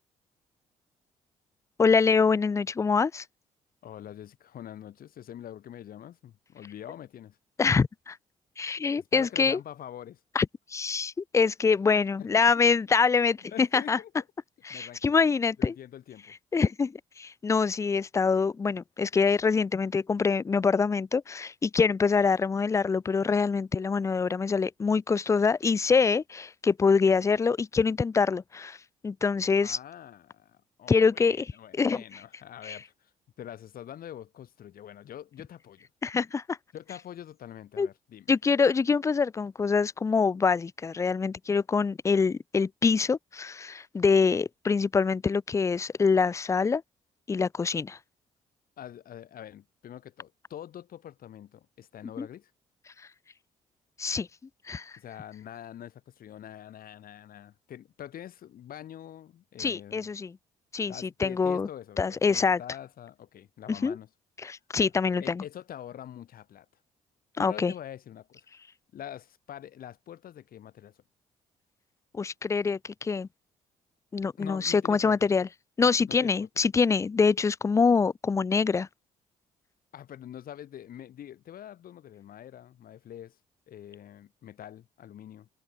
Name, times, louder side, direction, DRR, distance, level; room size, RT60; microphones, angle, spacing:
voice 1, 1.8-3.2 7.6-8.2 8.6-9.6 10.4-10.5 10.7-14.0 14.6-15.7 16.5-28.8 29.0-29.8 30.9-31.5 31.8-32.0 32.6-32.8 36.0-36.6 37.8-37.9 38.3-46.8 47.3-48.0 52.2-52.3 54.0-54.3 54.7-55.0 59.6-60.3 60.7-61.7 62.0-62.6 63.7-64.0 64.4-65.4 67.4-67.7 72.1-73.3 74.1-75.5 75.8-78.9, left 5 dB, 15° left, 0.3 m, -25 dB
voice 2, 3.8-7.4 9.1-10.2 11.9-12.0 13.5-14.1 14.7-15.3 15.6-16.4 29.6-33.1 33.4-35.9 36.7-38.3 48.8-52.5 55.0-60.1 60.9-64.1 64.8-64.9 65.2-66.7 67.4-68.5 68.9-71.0 74.4-75.3 76.1-76.5 79.9-83.4 83.7-85.5, left 10 dB, 55° left, 2.2 m, -45 dB
open air
figure-of-eight pair, 45°, 18 cm